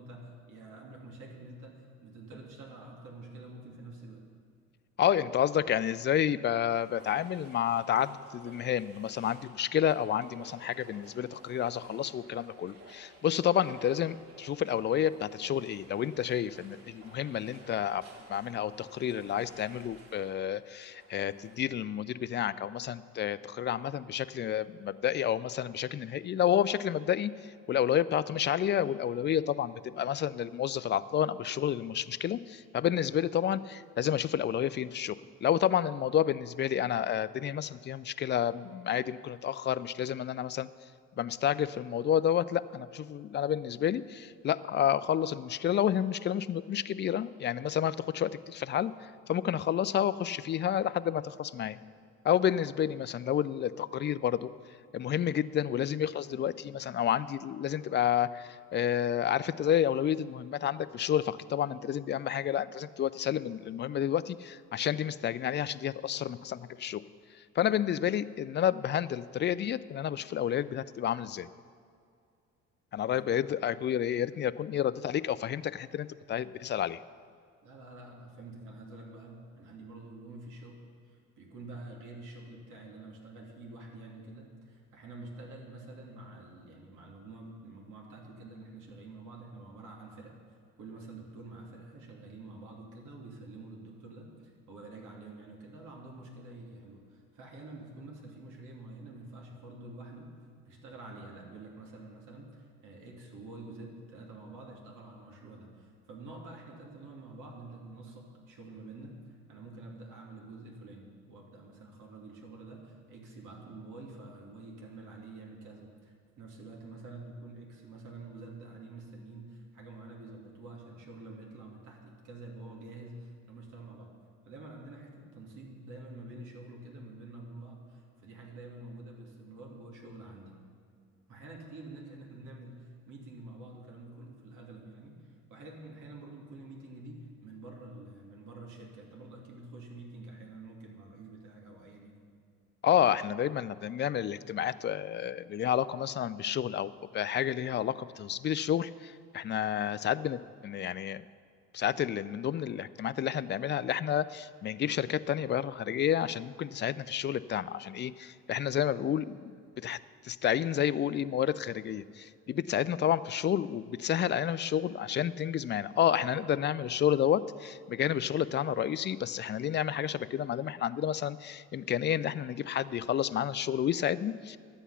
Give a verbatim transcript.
يعمل لك مشاكل ان انت بتضطر تشتغل على اكتر مشكله ممكن في نفس الوقت. اه يعني انت قصدك يعني ازاي ب- بتعامل مع تعدد المهام، إنه مثلا عندي مشكله او عندي مثلا حاجه بالنسبه لي تقرير عايز اخلصه والكلام ده كله. بص طبعا انت لازم تشوف الاولويه بتاعت الشغل ايه. لو انت شايف ان المهمه اللي انت عاملها او التقرير اللي عايز تعمله آه، آه، تديه للمدير بتاعك، او مثلا ت- تقرير عامه بشكل مبدئي او مثلا بشكل نهائي. لو هو بشكل مبدئي والاولويه بتاعته مش عاليه، والاولويه طبعا بتبقى مثلا للموظف العطلان او الشغل اللي مش مشكله، فبالنسبه لي طبعا لازم اشوف الاولويه فين في الشغل. لو طبعا الموضوع بالنسبه لي انا آه، الدنيا مثلا فيها مشكله عادي ممكن اتاخر، مش لازم ان انا مثلا ابقى مستعجل في الموضوع دوت. لا انا بشوف انا بالنسبه لي لا اخلص المشكله لو هي المشكله مش مش كبيره، يعني مثلا ما بتاخدش وقت كتير في الحل، فممكن اخلصها واخش فيها لحد ما تخلص معايا. او بالنسبه لي مثلا لو التقرير برضو مهم جدا ولازم يخلص دلوقتي مثلا، او عندي لازم تبقى آه، عارف انت زي اولويه المهمات عندك في الشغل، فاكيد طبعا انت لازم دي اهم حاجه. لا انت لازم دلوقتي تسلم المهمه دي دلوقتي عشان دي مستعجلين عليها، عشان دي هتاثر من احسن حاجه في الشغل. فانا بالنسبه لي ان انا بهندل الطريقه ديت ان انا بشوف الاولويات بتاعتي تبقى عامله ازاي. انا رايي بعيد أكون- يا ريتني اكون ايه رديت عليك او فهمتك الحته اللي انت كنت عايز بتسال عليها. لا لا لا انا فهمتك. انا عايز اقول لك بقى انا عندي برضو يومي في الشغل بيكون بقى غير الشغل بتاعي اللي انا بشتغل فيه لوحدي يعني وكده. احيانا بشتغل مثلا مع ال... يعني مع المجموعه المجموعه بتاعتي وكده، اللي احنا شغالين مع بعض. احنا عباره عن فرق، كل مثلا دكتور معاه فرقه شغالين مع بعض وكده، وبيسلموا للدكتور ده هو يراجع عليهم يعني وكده، لو عندهم مشكله يحلوها. فاحيانا بتكون مثلا في مشاريع معينه ما ينفعش فرد لوحده بيشتغل عليها، لا بيقول لك مثلا مثلا آه، اكس وواي وزد ثلاثه مع بعض يشتغلوا على المشروع ده. فبنقعد بقى احنا التلاتة نقعد مع بعض نبدأ ننسق الشغل ما بيننا. انا ممكن ابدأ اعمل الجزء الفلاني وابدأ مثلا اخرج الشغل ده اكس يبعته لواي فالواي يكمل عليه يعمل كذا. في نفس الوقت مثلا يكون اكس مثلا وزد قاعدين مستنيين حاجة معينة بيظبطوها عشان الشغل لما يطلع من تحت ايد كذا يبقى هو جاهز ان هم يشتغلوا مع بعض. فدايما عندنا حتة تنسيق دايما ما بين الشغل وكده ما بيننا وبين بعض. فدي حاجة دايما موجودة باستمرار جوه الشغل عندي. واحيانا كتير بنلجأ ان احنا نعمل ميتنج مع بعض والكلام ده كله في الاغلب يعني. واحيانا احيانا برضو بتكون الميتنج دي من بره ال- من بره الشركه. انت برضو اكيد بتخش ميتنج احيانا ممكن مع الرئيس بتاعك او ايا يكن. اه احنا دايما بنعمل الاجتماعات آه، اللي ليها علاقه مثلا بالشغل او بحاجه ليها علاقه بتظبيط الشغل. احنا ساعات بن بن- يعني ساعات اللي من ضمن الاجتماعات اللي احنا بنعملها اللي احنا بنجيب شركات تانية بره خارجيه عشان ممكن تساعدنا في الشغل بتاعنا. عشان ايه؟ احنا زي ما بنقول بتستعين زي بقول ايه موارد خارجيه. دي بتساعدنا طبعا في الشغل وبتسهل علينا في الشغل عشان تنجز معانا. اه احنا نقدر نعمل الشغل دوت بجانب الشغل بتاعنا الرئيسي، بس احنا ليه نعمل حاجه شبه كده ما دام احنا عندنا مثلا امكانيه ان احنا نجيب حد يخلص معانا الشغل ويساعدنا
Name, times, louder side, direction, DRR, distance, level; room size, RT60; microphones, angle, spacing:
voice 1, 0.0-4.3 73.1-74.0 77.6-80.8 81.0-90.4 90.8-109.2 109.5-124.1 124.4-130.6 131.3-142.2, right 2 dB, 65° right, -1 dB, 2.7 m, -48 dB
voice 2, 5.0-18.0 18.3-35.2 35.4-40.7 41.2-51.8 52.2-54.5 54.9-67.0 67.6-71.5 72.9-77.0 142.8-151.2 151.7-160.0 160.2-174.6, left 10 dB, 35° left, 16 dB, 0.4 m, -30 dB
sound 1, 6.7-21.6, right 2 dB, 45° right, 3.1 m, -55 dB
12.5 x 8.1 x 5.8 m, 2.3 s
supercardioid pair, 65°, 32 cm